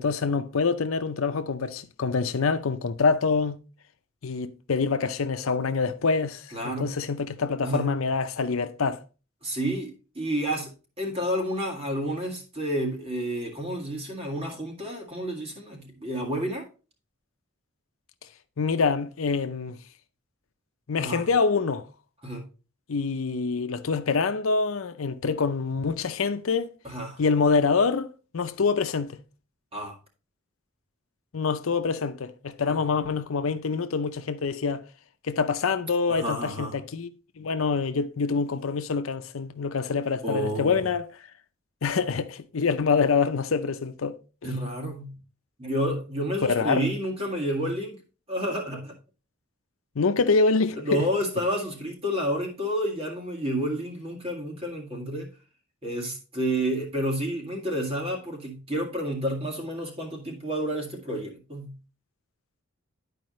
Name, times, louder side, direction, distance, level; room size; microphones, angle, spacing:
voice 1, 0.0-3.6 4.2-9.0 18.6-19.8 20.9-21.9 22.9-26.7 27.2-29.2 31.3-34.8 35.2-37.1 37.4-41.1 41.8-44.6 46.4-46.9 50.0-51.1, left 4 dB, 90° left, 0.6 m, -26 dB
voice 2, 6.5-6.9 7.6-7.9 9.4-10.7 11.0-16.7 21.0-21.3 22.2-22.5 26.8-27.2 29.7-30.0 32.7-32.9 36.1-36.7 40.2-40.8 44.4-45.2 45.6-48.0 48.3-48.9 50.8-55.3 55.8-61.8, equal, 30° right, 1.9 m, -30 dB
11.0 x 4.8 x 3.1 m
head